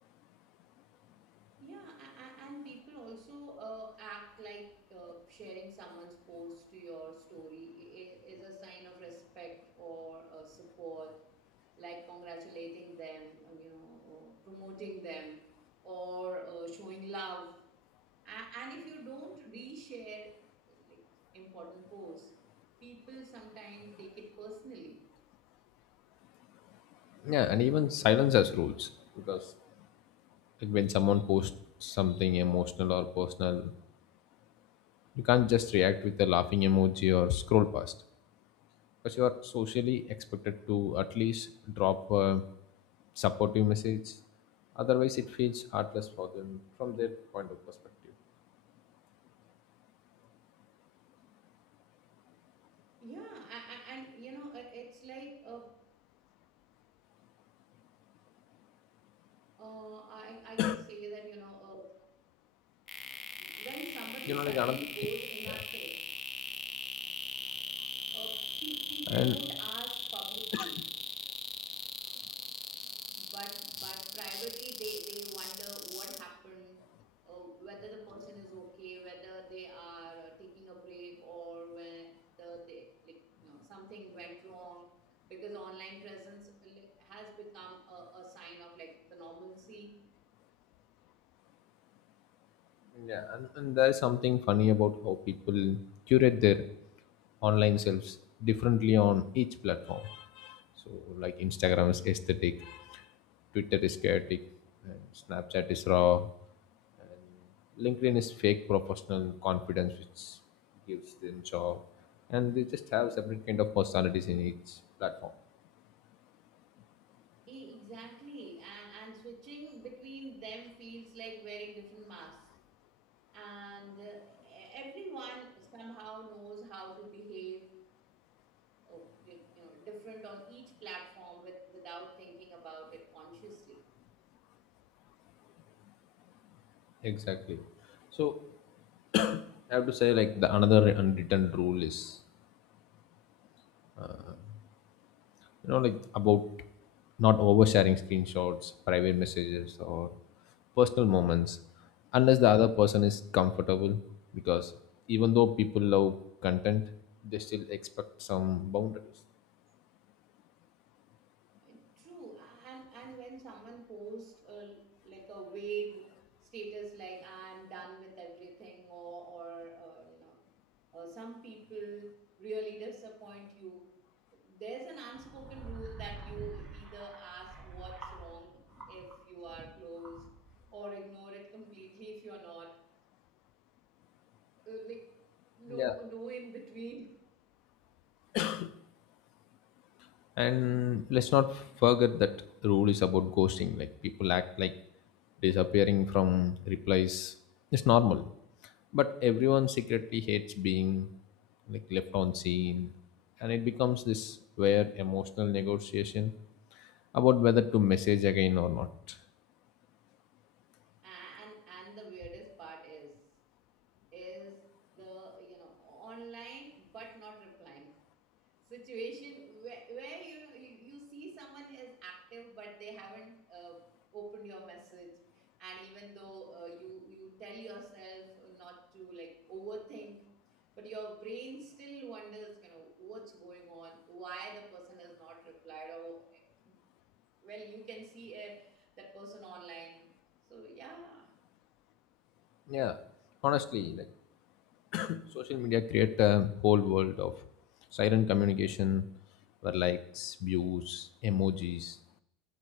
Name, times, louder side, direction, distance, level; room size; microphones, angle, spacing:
voice 1, 1.6-11.2 11.8-15.4 15.8-17.5 18.2-20.3 20.7-21.0 21.3-22.3 22.8-25.0 53.0-55.7 59.6-61.9 63.4-66.0 68.1-70.8 73.2-76.9 77.2-82.1 82.4-84.9 85.3-90.0 117.5-122.5 123.3-127.7 128.9-133.8 161.6-166.1 166.5-170.4 170.9-172.1 172.4-173.8 174.4-178.6 178.9-180.3 180.7-182.8 184.7-185.1 185.6-187.1 211.0-213.2 214.1-214.6 214.9-217.9 218.7-223.8 224.1-225.2 225.6-230.3 230.7-236.4 237.4-240.1 240.5-241.3, right 3 dB, 30° right, 2.7 m, -46 dB
voice 2, 27.2-28.9 29.2-29.5 30.6-31.5 31.8-33.7 35.2-37.9 39.0-40.2 40.4-41.5 41.8-42.4 43.2-44.2 44.8-47.7 60.6-60.8 64.3-64.8 69.1-69.4 70.5-70.7 92.9-95.8 96.1-96.7 97.4-100.6 100.9-103.0 103.5-104.4 104.8-106.3 107.0-107.1 107.8-110.4 110.9-111.8 112.3-115.3 137.0-137.7 138.1-138.4 139.1-142.2 144.0-144.4 145.6-146.4 147.2-150.1 150.8-151.6 152.1-154.0 154.3-154.7 155.1-156.8 157.2-159.0 185.7-185.9 188.3-188.8 190.4-194.7 195.4-197.3 197.7-198.3 198.9-201.1 201.7-202.9 203.4-206.3 206.8-206.9 207.1-209.2 242.7-243.0 243.4-244.1 244.9-247.3 247.9-249.0 249.6-252.0, left 12 dB, 60° left, 0.5 m, -28 dB
sound 1, 62.9-76.2, left 5 dB, 20° left, 0.6 m, -40 dB
sound 2, 175.1-179.2 179.4-180.7, right 3 dB, 10° right, 2.7 m, -47 dB
12.5 x 7.7 x 4.8 m
cardioid pair, 150°, 0 cm